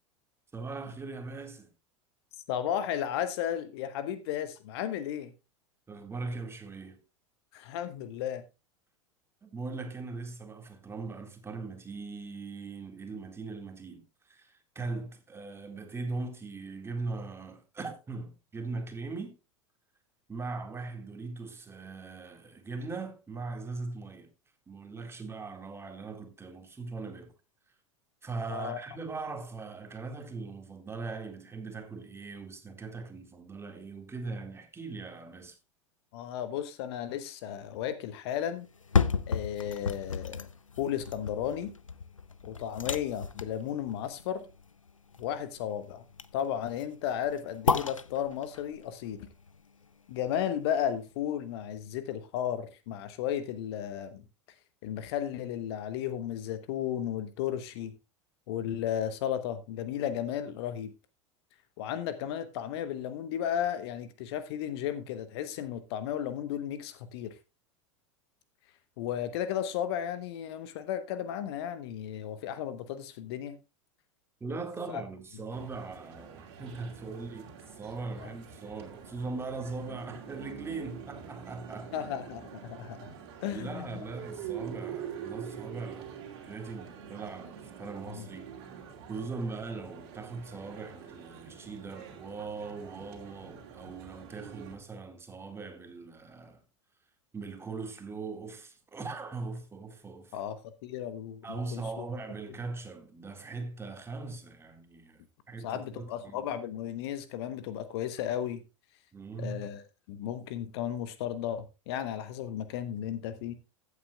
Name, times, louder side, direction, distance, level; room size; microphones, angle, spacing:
voice 1, 0.5-1.7 5.9-7.0 9.4-19.3 20.3-24.3 24.7-27.3 28.2-35.6 74.4-82.1 83.4-86.1 86.5-88.5 89.1-96.6 97.3-100.3 101.4-105.2 105.5-106.5 109.1-109.7, right 3 dB, 15° right, 1.9 m, -40 dB
voice 2, 2.5-5.3 7.5-8.4 28.5-28.8 36.1-38.7 39.3-40.5 40.8-41.7 42.4-44.5 45.2-46.0 46.3-49.3 50.1-54.2 54.8-57.9 58.5-60.9 61.8-67.3 69.0-73.6 74.9-75.0 78.2-78.3 81.9-83.1 83.4-84.0 88.1-88.3 100.3-100.6 100.8-102.1 105.6-108.6 109.4-109.8 110.1-113.5, left 10 dB, 55° left, 1.0 m, -34 dB
sound 1, 38.7-50.7 51.1-51.2, left 5 dB, 85° left, 0.5 m, -34 dB
sound 2, 75.5-94.8, right 8 dB, 50° right, 2.5 m, -45 dB
15.0 x 8.3 x 2.3 m
figure-of-eight pair, 85°, 16 cm